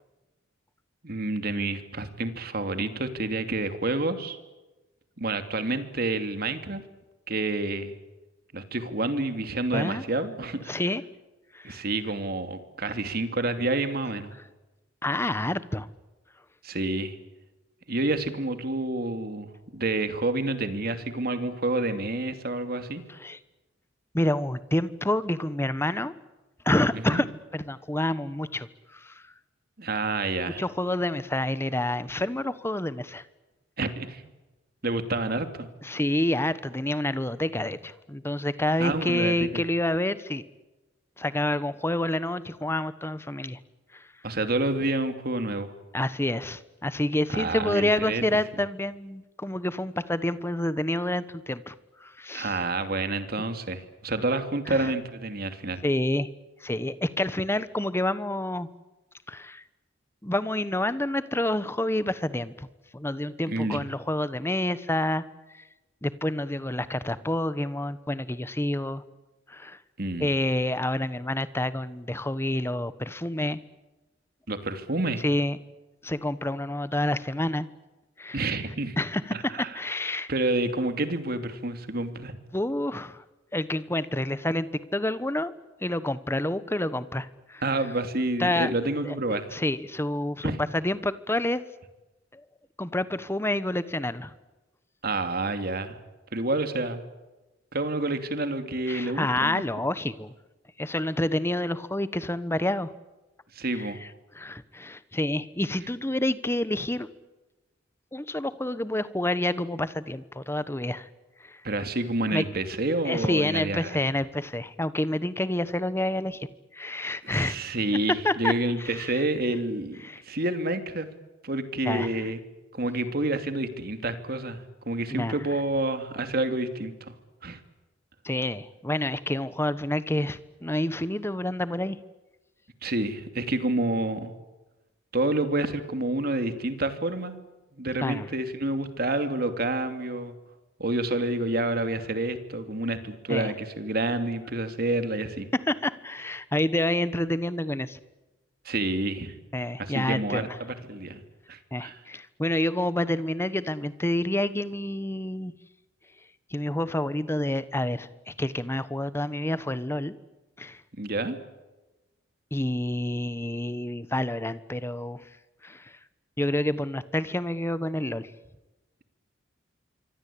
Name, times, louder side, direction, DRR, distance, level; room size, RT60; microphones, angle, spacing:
voice 1, 1.0-4.4 5.2-6.8 7.3-7.9 8.5-10.8 11.6-14.3 16.6-17.2 17.9-23.0 26.9-27.2 29.8-30.6 33.8-34.2 34.8-35.7 38.8-39.6 44.2-45.7 47.3-48.2 52.3-55.8 63.5-63.8 70.0-70.3 74.5-75.2 78.3-79.0 79.3-79.8 80.3-82.4 87.6-89.5 90.4-90.6 95.0-96.0 96.3-97.0 97.7-99.6 103.5-104.0 111.6-114.0 117.2-121.1 121.4-122.4 122.7-126.9 127.4-127.6 132.8-134.3 135.1-137.4 137.8-140.3 140.8-145.5 148.6-149.4 149.8-151.2 151.5-152.0 161.0-161.4, right 2 dB, 55° right, 9 dB, 2.7 m, -29 dB
voice 2, 9.7-10.0 10.7-11.0 11.5-11.8 15.0-15.9 23.2-23.4 24.1-26.1 26.6-27.3 27.5-29.2 30.6-33.2 35.8-40.4 41.2-43.6 43.9-44.0 45.9-51.7 52.0-52.6 54.7-54.9 55.8-56.3 56.6-58.7 59.3-59.6 60.2-62.7 62.9-65.2 66.0-69.0 69.5-69.8 70.2-73.6 75.2-75.6 76.0-77.7 78.2-78.4 79.0-80.3 82.5-83.2 83.5-84.7 84.9-85.5 85.8-87.6 88.4-91.6 92.3-92.4 92.8-94.3 98.9-100.3 100.8-102.9 103.8-103.9 104.3-107.1 108.1-111.1 111.4-111.6 112.3-112.4 113.0-116.5 116.7-117.5 118.2-118.5 118.8-119.1 120.0-120.2 121.8-122.1 125.1-125.3 128.2-132.0 138.0-138.3 143.3-143.5 145.7-148.0 149.5-150.5 151.7-155.5 156.5-160.1 160.6-160.8 162.5-165.2 165.6-165.9 166.4-168.3, left 1 dB, 15° left, 15 dB, 1.2 m, -28 dB
26.5 x 24.5 x 8.6 m, 1.1 s
head